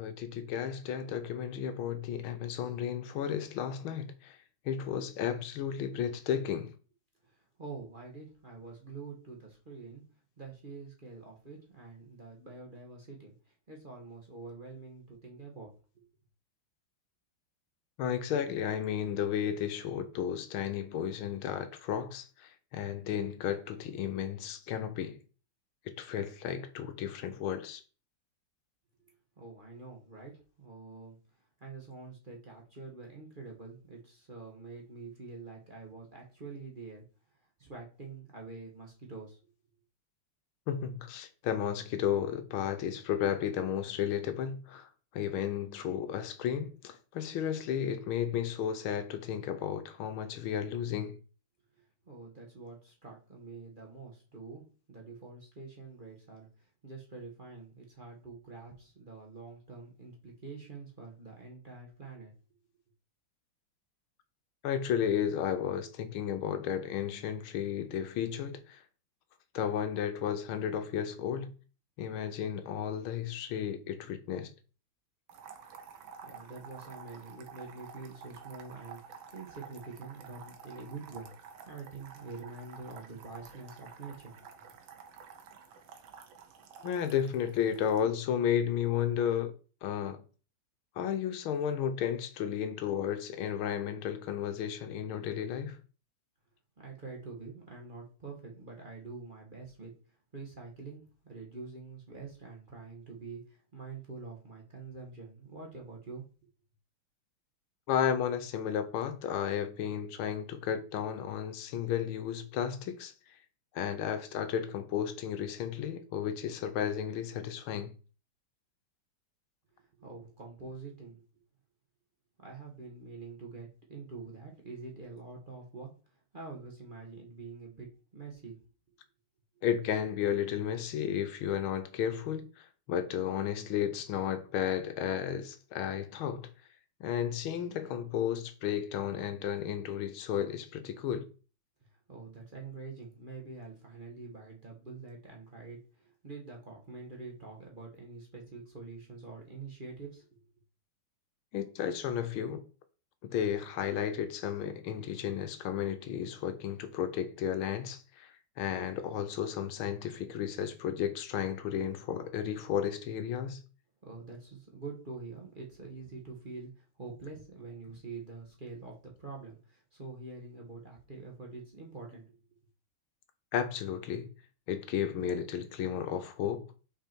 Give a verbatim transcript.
Uh, Did you catch that documentary about the Amazon rainforest last night? It was absolutely breathtaking. Oh, I did. I was glued to the screen. The sheer scale of it and the biodiversity. It's almost overwhelming to think about. Uh, exactly, I mean, the way they showed those tiny poison dart frogs and then cut to the immense canopy. It felt like two different worlds. Oh, I know, right? Oh, and the sounds they captured were incredible. It's uh, made me feel like I was actually there, swatting away mosquitoes. The mosquito part is probably the most relatable, even through a screen. But seriously, it made me so sad to think about how much we are losing. Oh, that's what struck me the most too. The deforestation rates are just terrifying. It's hard to grasp the long-term implications for the entire planet. It really is. I was thinking about that ancient tree they featured, the one that was hundred of years old. Imagine all the history it witnessed. Yeah, that was amazing. It made me feel so small and insignificant, but in a good way. I think a reminder of the vastness of nature. Yeah, definitely. It also made me wonder, uh, are you someone who tends to lean towards environmental conversation in your daily life? I try to be. I am not perfect, but I do my best with recycling, reducing waste, and trying to be mindful of my consumption. What about you? I am on a similar path. I have been trying to cut down on single-use plastics, and I've started composting recently, which is surprisingly satisfying. Oh, compositing. I have been meaning to get into that. Is it a lot of work? I always imagine it being a bit messy. It can be a little messy if you are not careful, but uh, honestly, it's not bad as I thought. And seeing the compost break down and turn into rich soil is pretty cool. Oh, that's encouraging. Maybe I'll finally bite the bullet and try it. Did the documentary talk about any specific solutions or initiatives? It touched on a few. They highlighted some indigenous communities working to protect their lands and also some scientific research projects trying to reinfor- reforest areas. Oh, that's s- good to hear. It's uh, easy to feel hopeless when you see the scale of the problem. So, hearing about active effort is important. Absolutely. It gave me a little glimmer of hope.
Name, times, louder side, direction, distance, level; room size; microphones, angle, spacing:
voice 1, 0.0-4.4 4.6-6.7 18.0-25.2 25.9-27.8 40.7-51.2 64.6-68.8 69.5-71.5 72.0-74.5 86.8-89.5 89.8-90.2 91.0-95.8 107.9-113.1 113.7-117.9 129.6-136.5 137.0-141.3 151.5-152.6 153.2-163.6 173.5-174.3 174.7-176.7, left 9 dB, 80° left, 1.6 m, -33 dB
voice 2, 7.2-10.0 10.4-16.0 29.4-31.2 31.6-37.0 37.6-39.4 52.0-54.6 54.9-62.3 76.2-84.5 96.8-99.9 100.3-106.2 120.0-121.2 122.4-128.6 142.1-150.4 164.0-172.3, right 4 dB, 30° right, 1.3 m, -46 dB
sound 1, 75.3-88.0, right 6 dB, 75° right, 1.7 m, -51 dB
5.7 x 4.4 x 4.4 m
omnidirectional pair, 2.3 m